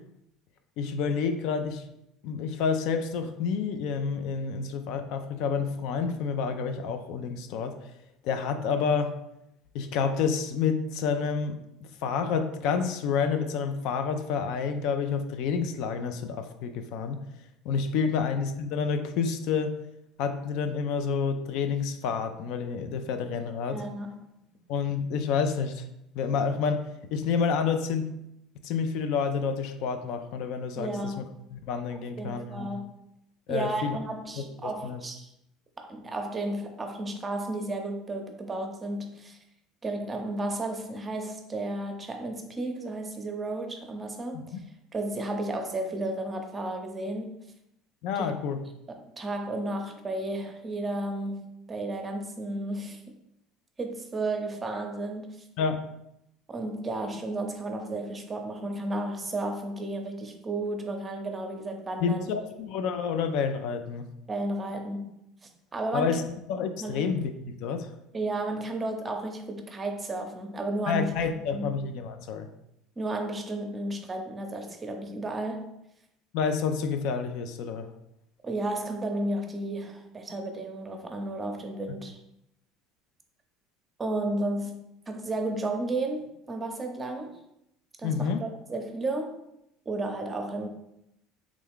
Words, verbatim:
Ich überlege gerade, ich, ich war selbst noch nie ähm, in, in Südafrika, aber ein Freund von mir war, glaube ich, auch unlängst dort. Der hat aber, ich glaube, das mit seinem Fahrrad, ganz random mit seinem Fahrradverein, glaube ich, auf Trainingslager nach Südafrika gefahren. Und ich bilde mir ein, die sind dann an der Küste, hatten die dann immer so Trainingsfahrten, weil der fährt Rennrad. Ja. Und ich weiß nicht. Wer- ma- Ich meine, ich nehme mal an, dort sind ziemlich viele Leute dort, die Sport machen. Oder wenn du sagst, dass Ja, man wandern auf gehen jeden kann und Fall. äh, Ja, viel man hat was man ist. oft auf den, auf den Straßen, die sehr gut be gebaut sind, direkt am Wasser. Das heißt der Chapman's Peak, so heißt diese Road am Wasser. Dort habe ich auch sehr viele Rennradfahrer gesehen. Ja, Direkt cool. Tag und Nacht bei jeder, bei der ganzen Hitze gefahren sind. Ja, Und ja, stimmt, sonst kann man auch sehr viel Sport machen. Man kann auch surfen gehen, richtig gut. Man kann genau, wie gesagt, wandern Windsurfen gehen, oder, oder Wellenreiten. Wellen reiten. Aber Aber man es ist doch extrem kann, wichtig dort. ja, man kann dort auch richtig gut Kitesurfen, aber nur Ah an ja, Kitesurfen habe ich nicht bestimmten, gemacht, sorry. nur an bestimmten Stränden. Also das geht auch nicht überall. Weil es sonst so gefährlich ist, oder? Und ja, es kommt dann irgendwie auf die Wetterbedingungen drauf an oder auf den Wind. Und sonst kannst du sehr gut joggen gehen am Wasser entlang. Das machen Mhm. dort sehr viele. Oder halt auch in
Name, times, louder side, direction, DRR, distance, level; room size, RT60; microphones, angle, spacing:
voice 1, 0.8-1.8 2.2-7.8 8.2-9.2 9.7-17.2 17.7-19.8 20.2-23.8 24.7-25.9 26.1-26.8 27.1-28.1 28.6-31.2 31.5-32.7 33.5-34.0 34.6-35.0 44.5-44.6 48.0-48.6 55.6-55.8 62.0-64.1 65.9-66.2 66.5-67.3 67.6-67.9 70.9-72.5 76.3-77.9 88.0-88.4, left 6 dB, 70° left, 8 dB, 0.3 m, -29 dB
voice 2, 23.7-24.1 30.8-31.3 31.9-33.0 33.5-35.3 35.8-39.4 39.8-44.6 44.9-47.4 48.2-48.3 48.9-53.0 53.8-55.4 56.5-62.3 64.3-65.1 65.7-66.2 66.8-67.1 68.1-71.1 71.5-71.7 73.0-75.7 78.4-82.2 84.0-87.4 88.0-89.4 89.9-90.7, right 2 dB, 25° right, 4 dB, 0.6 m, -33 dB
3.5 x 2.3 x 3.5 m, 0.82 s
hypercardioid pair, 80°, 0 cm